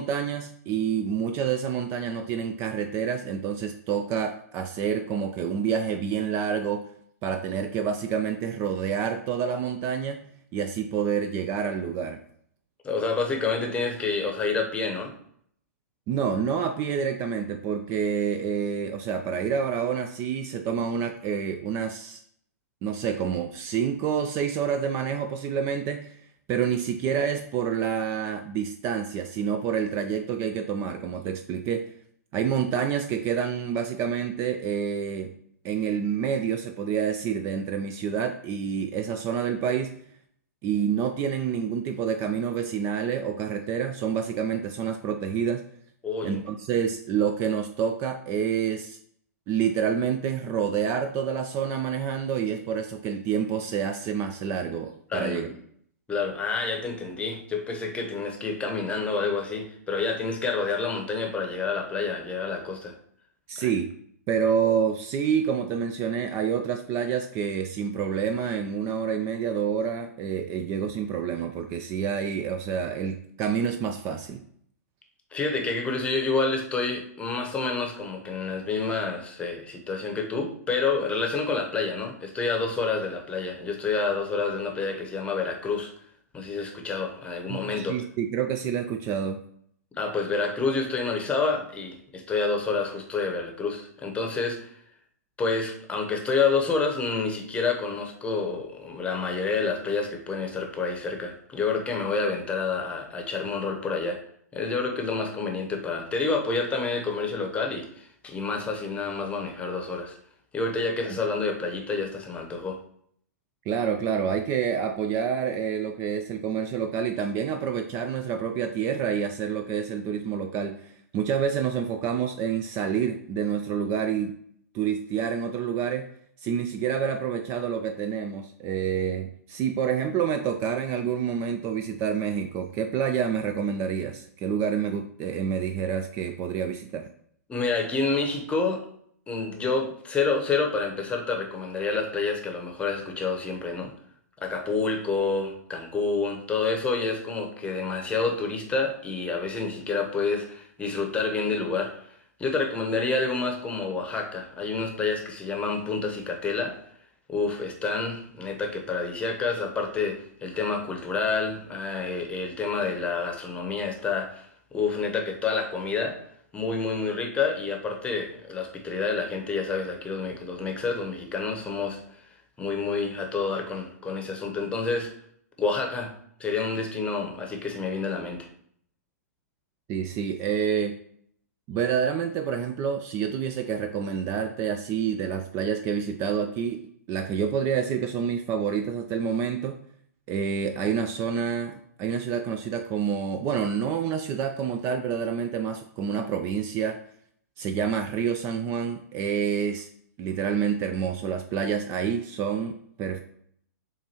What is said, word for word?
montañas y muchas de esas montañas no tienen carreteras, entonces toca hacer como que un viaje bien largo para tener que básicamente rodear toda la montaña y así poder llegar al lugar. O sea, básicamente tienes que, o sea, ir a pie, ¿no? No, no a pie directamente, porque, eh, o sea, para ir a Barahona sí se toma una, eh, unas, no sé, como cinco o seis horas de manejo posiblemente, pero ni siquiera es por la distancia, sino por el trayecto que hay que tomar, como te expliqué. Hay montañas que quedan básicamente eh, en el medio, se podría decir, de entre mi ciudad y esa zona del país, y no tienen ningún tipo de caminos vecinales o carreteras, son básicamente zonas protegidas. Uy, Entonces, lo que nos toca es literalmente rodear toda la zona manejando y es por eso que el tiempo se hace más largo para largo. llegar. Claro, ah, ya te entendí. Yo pensé que tienes que ir caminando o algo así, pero ya tienes que rodear la montaña para llegar a la playa, llegar a la costa. Sí, pero sí, como te mencioné, hay otras playas que sin problema, en una hora y media, dos horas, eh, eh, llego sin problema, porque sí hay, o sea, el camino es más fácil. Fíjate que qué curioso, yo igual estoy más o menos como que en las mismas eh, situación que tú, pero en relación con la playa, ¿no? Estoy a dos horas de la playa. Yo estoy a dos horas de una playa que se llama Veracruz. No sé si has escuchado en algún momento. Sí, sí, creo que sí lo he escuchado. Ah, pues Veracruz, yo estoy en Orizaba y estoy a dos horas justo de Veracruz. Entonces, pues aunque estoy a dos horas, ni siquiera conozco la mayoría de las playas que pueden estar por ahí cerca. Yo creo que me voy a aventar a, a- a echarme un rol por allá. Eh, Yo creo que es lo más conveniente para, te digo, apoyar también el comercio local y, y más fácil nada más manejar dos horas. Y ahorita ya que estás hablando de playita, ya hasta se me antojó. Claro, claro, hay que apoyar eh, lo que es el comercio local y también aprovechar nuestra propia tierra y hacer lo que es el turismo local. Muchas veces nos enfocamos en salir de nuestro lugar y turistear en otros lugares sin ni siquiera haber aprovechado lo que tenemos. Eh, si por ejemplo me tocara en algún momento visitar México, ¿qué playa me recomendarías? ¿Qué lugares me, gu- eh, me dijeras que podría visitar? Mira, aquí en México, mm, yo cero, cero para empezar te recomendaría las playas que a lo mejor has escuchado siempre, ¿no? Acapulco, Cancún, todo eso ya es como que demasiado turista y a veces ni siquiera puedes disfrutar bien del lugar. Yo te recomendaría algo más como Oaxaca. Hay unas playas que se llaman Punta Cicatela. Uf, están neta que paradisíacas. Aparte el tema cultural, ah, eh, el tema de la gastronomía está, uf, neta que toda la comida muy, muy, muy rica y aparte la hospitalidad de la gente, ya sabes, aquí los, me- los mexas, los mexicanos somos muy, muy a todo dar con, con ese asunto. Entonces, Oaxaca sería un destino así que se me viene a la mente. Sí, sí. Eh, verdaderamente, por ejemplo, si yo tuviese que recomendarte así de las playas que he visitado aquí, las que yo podría decir que son mis favoritas hasta el momento, eh, hay una zona, hay una ciudad conocida como, bueno, no una ciudad como tal, verdaderamente más como una provincia, se llama Río San Juan, es literalmente hermoso, las playas ahí son perfectas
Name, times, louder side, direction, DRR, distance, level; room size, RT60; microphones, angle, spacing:
voice 1, 0.0-6.9 7.2-10.3 10.5-12.2 16.1-22.2 22.8-26.1 26.5-31.9 32.3-35.3 35.6-40.0 40.6-45.6 46.2-49.0 49.5-55.5 63.5-63.9 64.3-74.4 87.5-89.4 111.1-111.2 113.7-124.3 124.7-126.1 126.4-137.1 179.9-181.0 181.7-189.8 190.3-197.0 197.6-199.9 200.2-203.2, right 7 dB, 30° right, 7 dB, 0.3 m, -28 dB
voice 2, 12.8-15.1 46.0-46.4 55.1-55.6 56.1-62.9 63.6-63.7 75.3-85.9 86.3-88.0 90.0-94.7 95.4-104.2 104.5-110.2 110.5-112.8 137.5-138.8 139.3-143.9 144.4-152.1 152.4-156.8 157.3-166.2 166.5-172.0 172.6-175.1 175.6-176.1 176.4-178.5, left 4 dB, 15° left, 2 dB, 0.8 m, -28 dB
7.1 x 2.5 x 2.9 m, 0.66 s
figure-of-eight pair, 115°, 9 cm